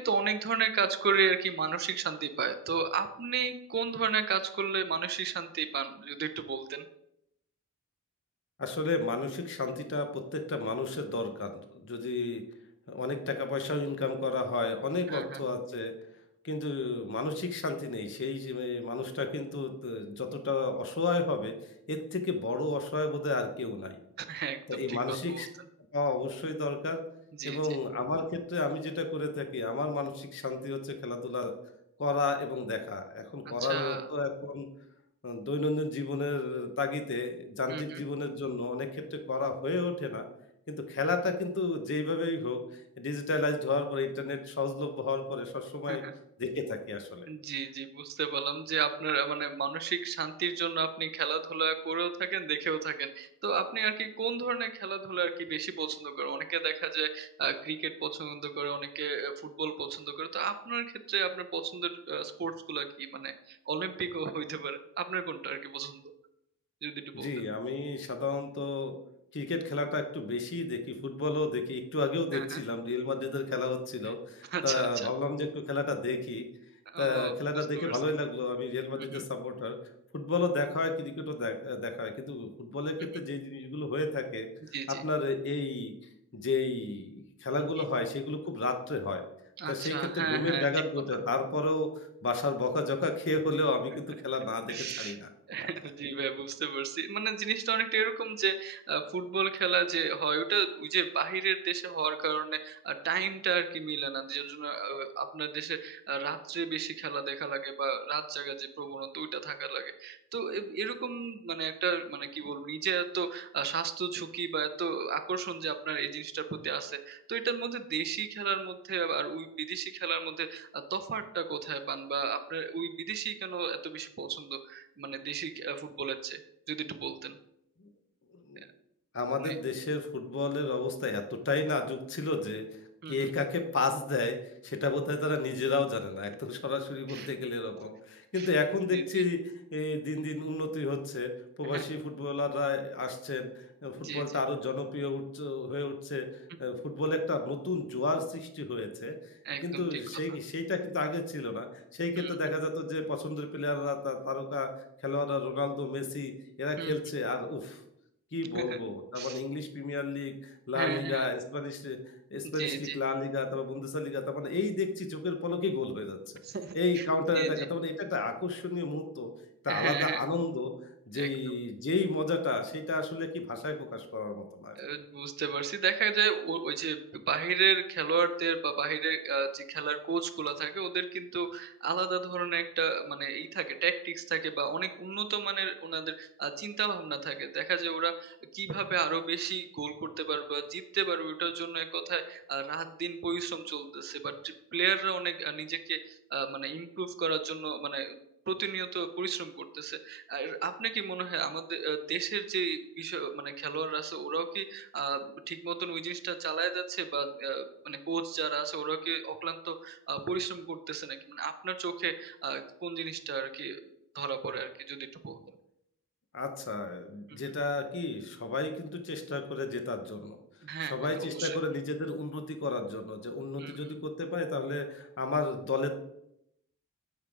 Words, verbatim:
তো অনেক ধরনের কাজ করে আরকি মানসিক শান্তি পায়। তো আপনি কোন ধরনের কাজ করলে মানসিক শান্তি পান? যদি একটু বলতেন। আসলে মানসিক শান্তিটা প্রত্যেকটা মানুষের দরকার। যদি অনেক টাকা পয়সাও ইনকাম করা হয়, অনেক হ্যাঁ, অর্থ হ্যাঁ। আছে, কিন্তু মানসিক শান্তি নেই। সেই যে মানুষটা কিন্তু ত যতটা অসহায় হবে, এর থেকে বড় অসহায় বোধহয় আর কেউ নাই। তো একদম এই ঠিক কথা মানসিক বলছেন। শান্তি পাওয়া অবশ্যই দরকার জি, এবং জি। আমার ক্ষেত্রে আমি যেটা করে থাকি, আমার মানসিক শান্তি হচ্ছে খেলাধুলা করা এবং দেখা। এখন আচ্ছা। করার তো এখন আ দৈনন্দিন জীবনের তাগিদে হুম, যান্ত্রিক হুম। জীবনের জন্য অনেক ক্ষেত্রে করা হয়ে ওঠে না। কিন্তু খেলাটা কিন্তু যেইভাবেই হোক ডিজিটালাইজড হওয়ার পরে ইন্টারনেট সহজলভ্য হওয়ার পরে সবসময় হ্যাঁ, হ্যাঁ। দেখে থাকি আসলে। জি, জি বুঝতে পারলাম যে আপনার আ মানে মানসিক শান্তির জন্য আপনি খেলাধুলা করেও থাকেন, দেখেও থাকেন। তো আপনি আরকি কোন ধরনের খেলাধুলা আরকি বেশি পছন্দ করেন? অনেকে দেখা যায় আ ক্রিকেট পছন্দ করে, অনেকে আ ফুটবল পছন্দ করে। তো আপনার ক্ষেত্রে আপনার পছন্দের আ স্পোর্টস গুলা কি? মানে অলিম্পিকও হইতে পারে। আপনার কোনটা আরকি পছন্দ? যদি একটু জি, বলতেন। আমি সাধারণত ক্রিকেট খেলাটা একটু বেশিই দেখি। ফুটবলও দেখি। একটু আগেও হ্যাঁ, হ্যাঁ। দেখছিলাম। রিয়াল মাদ্রিদের খেলা হচ্ছিল। তা আচ্ছা, আচ্ছা। ভাবলাম যে একটু খেলাটা দেখি। তা ও খেলাটা বুঝতে দেখে পারছি। ভালোই লাগলো। আমি রিয়াল হু, হু। মাদ্রিদের সাপোর্টার। ফুটবলও দেখা হয়, ক্রিকেটও দে দেখা হয়। কিন্তু ফুটবলের হু, হু। ক্ষেত্রে যে জিনিসগুলো হয়ে থাকে, জি, জি। আপনার এই যেই হু, খেলাগুলো হু। হয় সেগুলো খুব রাত্রে হয়। তা সেই আচ্ছা। ক্ষেত্রে হ্যাঁ, ঘুমের হ্যাঁ, ব্যাঘাত ঠিক ঘটে। কথা। তারপরেও বাসার বকাঝকা খেয়ে হলেও আমি কিন্তু খেলা না দেখে ছাড়ি না। জি ভাই বুঝতে পারছি। মানে জিনিসটা অনেকটা এরকম যে আ ফুটবল খেলা যে হয় ওটা ওই যে বাহিরের দেশে হওয়ার কারণে আ টাইমটা আরকি মিলে না। যার জন্য আ আপনার দেশে আ রাত্রে বেশি খেলা দেখা লাগে বা রাত জাগার যে প্রবণতা ওইটা থাকা লাগে। তো এ এরকম মানে একটা মানে কি বলবো নিজে এত আ স্বাস্থ্য ঝুঁকি বা এত আকর্ষণ যে আপনার এই জিনিসটার প্রতি আছে। তো এটার মধ্যে দেশি খেলার মধ্যে আর ওই বিদেশি খেলার মধ্যে আ তফাৎটা কোথায় পান? বা আপনার ওই বিদেশি কেন এত বেশি পছন্দ? মানে দেশি আ ফুটবলের চেয়ে? যদি একটু বলতেন। অ্যা মানে আমাদের দেশের ফুটবলের অবস্থা এতটাই নাজুক ছিল যে, হুম, কে হুম। কাকে পাস দেয় সেটা বোধহয় তারা নিজেরাও জানে না। একদম সরাসরি বলতে গেলে এরকম। কিন্তু এখন জি, দেখছি জি। এ দিন, দিন উন্নতি হচ্ছে। হ্যাঁ, প্রবাসী ফুটবলাররা আসছেন। আ জি, জি। ফুটবলটা আরো জনপ্রিয় উঠচ হয়ে উঠছে। হুম, আ ফুটবলে একটা নতুন জোয়ার সৃষ্টি হয়েছে। কিন্তু একদম ঠিক সেই কথা। সেইটা কিন্তু আগে ছিল না। সেই হুম, ক্ষেত্রে হুম, দেখা যেত যে পছন্দের প্লেয়াররা তা তারকা খেলোয়াড়রা রোনালদো, মেসি এরা হুম, হুম। খেলছে আর উফ! কি বলবো? তার মানে ইংলিশ প্রিমিয়ার লিগ, লা হ্যাঁ, লিগা, হ্যাঁ। স্প্যানিশ এ জি, স্প্যানিশ জি। লিগ, লা লিগা, তারপর বুন্দেসলিগা তার মানে এই দেখছি চোখের পলকেই গোল হয়ে যাচ্ছে। এই কাউন্টার জি, অ্যাটাক জি। তার মানে এটা একটা আকর্ষণীয় মুহূর্ত, একটা হ্যাঁ, আলাদা হ্যাঁ। আনন্দ যেই, একদম। যেই মজাটা সেইটা আসলে কি ভাষায় প্রকাশ করার মতো না আ আসলে। বুঝতে পারছি। দেখা যায় ও ওই যে বাহিরের খেলোয়াড়দের বা বাহিরের আ যে খেলার কোচ গুলা থাকে ওদের কিন্তু আলাদা ধরনের একটা মানে ই থাকে ট্যাকটিক্স থাকে বা অনেক উন্নত মানের উনাদের আ চিন্তাভাবনা থাকে। দেখা যায় ওরা কিভাবে আরো বেশি গোল করতে পারবে বা জিততে পারবে ওটার জন্য এক কথায় আ রাত-দিন পরিশ্রম চলতেছে। বাট প্লেয়াররা অনেক আ নিজেকে আ মানে ইমপ্রুভ করার জন্য মানে প্রতিনিয়ত পরিশ্রম করতেছে। আর আপনার কি মনে হয় আমাদের আ দেশের যে বিষয় মানে খেলোয়াড়রা আছে ওরাও কি আ ঠিক মতন ওই জিনিসটা চালায় যাচ্ছে বা আ মানে কোচ যারা আছে ওরাও কি অক্লান্ত আ পরিশ্রম করতেছে নাকি? মানে আপনার চোখে আ কোন জিনিসটা আরকি ধরা পড়ে আরকি যদি একটু বলতেন? আচ্ছা, হুম, হুম। যেটা কি সবাই কিন্তু চেষ্টা করে জেতার জন্য। হ্যাঁ, সবাই হ্যাঁ চেষ্টা অবশ্যই। করে নিজেদের উন্নতি করার জন্য। যে উন্নতি হুম, হুম। যদি করতে পারি তাহলে আমার দলের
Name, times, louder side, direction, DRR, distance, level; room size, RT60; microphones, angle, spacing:
voice 1, 0.0-6.9 15.1-15.4 24.2-25.4 27.4-27.6 33.5-34.1 37.7-38.0 45.9-46.1 47.3-66.0 66.8-67.5 72.3-72.6 74.5-75.1 76.9-78.0 78.9-79.2 84.7-85.0 89.6-90.7 91.1-91.2 94.7-95.2 95.5-126.4 126.7-127.4 129.4-129.6 133.0-133.3 137.1-137.3 138.4-138.5 138.9-139.2 141.6-141.8 144.0-144.2 149.4-150.0 150.3-150.4 152.2-152.4 156.8-157.1 158.5-158.8 159.2-159.4 160.7-161.3 162.4-163.0 166.4-167.1 167.3-167.7 169.7-170.2 171.1-171.3 174.8-198.2 198.5-213.8 214.1-215.4 217.3-217.5 220.6-221.6 223.6-223.8, right 6 dB, 45° right, 11 dB, 0.5 m, -33 dB
voice 2, 8.6-12.4 12.9-15.9 16.4-21.5 21.9-24.0 24.7-25.5 25.9-27.0 27.4-31.5 32.0-34.7 35.2-40.3 40.7-42.6 43.0-46.0 46.4-47.3 67.1-68.9 69.3-76.5 77.0-79.8 80.1-84.5 84.9-85.9 86.3-89.2 89.7-91.9 92.2-95.3 128.5-128.6 129.1-132.6 133.1-134.4 134.6-139.4 139.7-141.3 141.6-146.3 146.6-149.2 149.6-151.7 151.9-154.7 155.0-156.3 156.6-157.8 158.3-160.3 160.7-162.0 162.3-166.2 166.7-169.3 169.6-170.7 171.1-174.8 216.3-220.4 220.8-225.9, left 3 dB, 55° left, 8 dB, 0.8 m, -32 dB
9.0 x 3.8 x 4.7 m, 0.77 s
head